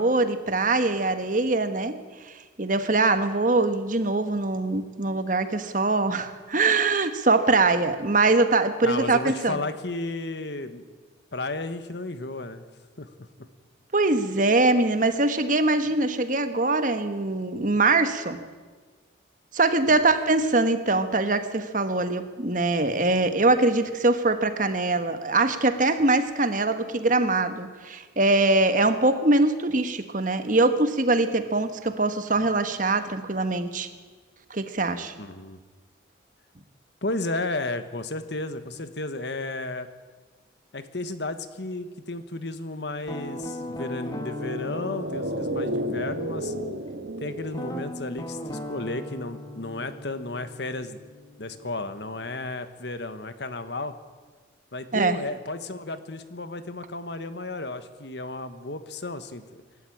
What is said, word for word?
e praia e areia, né? E daí eu falei, ah, não vou ir de novo num, num lugar que é só, só praia. Mas eu tá, por ah, isso que eu tava eu pensando. Vou te falar que praia a gente não enjoa, né? Pois é, menina, mas eu cheguei, imagina, eu cheguei agora em, em março. Só que eu tava pensando, então, tá, já que você falou ali, né? É, eu acredito que se eu for para Canela, acho que até mais Canela do que Gramado, é, é um pouco menos turístico, né? E eu consigo ali ter pontos que eu posso só relaxar tranquilamente. O que que você acha? Pois é, com certeza, com certeza. É, é que tem cidades que, que tem um turismo mais verão, de verão, tem um turismo mais de inverno, mas tem aqueles momentos ali que se tu escolher que não, não, é tão, não é férias da escola, não é verão, não é carnaval, vai ter, é. É, pode ser um lugar turístico, mas vai ter uma calmaria maior. Eu acho que é uma boa opção, assim.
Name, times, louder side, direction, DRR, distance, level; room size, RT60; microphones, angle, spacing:
voice 1, 0.0-2.0 2.6-9.6 13.9-18.4 19.5-33.9 34.5-35.1 54.9-55.2, right 2 dB, 40° right, 9 dB, 1.3 m, -23 dB
voice 2, 8.8-10.8 11.3-12.6 13.0-13.1 19.9-20.0 35.2-35.6 37.0-39.9 40.7-46.5 47.2-51.0 51.4-53.9 54.7-59.6, left 2 dB, 60° left, 11 dB, 1.3 m, -33 dB
Guitar, 43.1-46.9 47.5-52.3, left 1 dB, 20° left, 1.8 m, -39 dB
Processed chime glissando, 44.0-48.6 48.9-49.0, equal, 70° right, 1.5 m, -32 dB
24.0 x 12.5 x 8.7 m, 1.4 s
head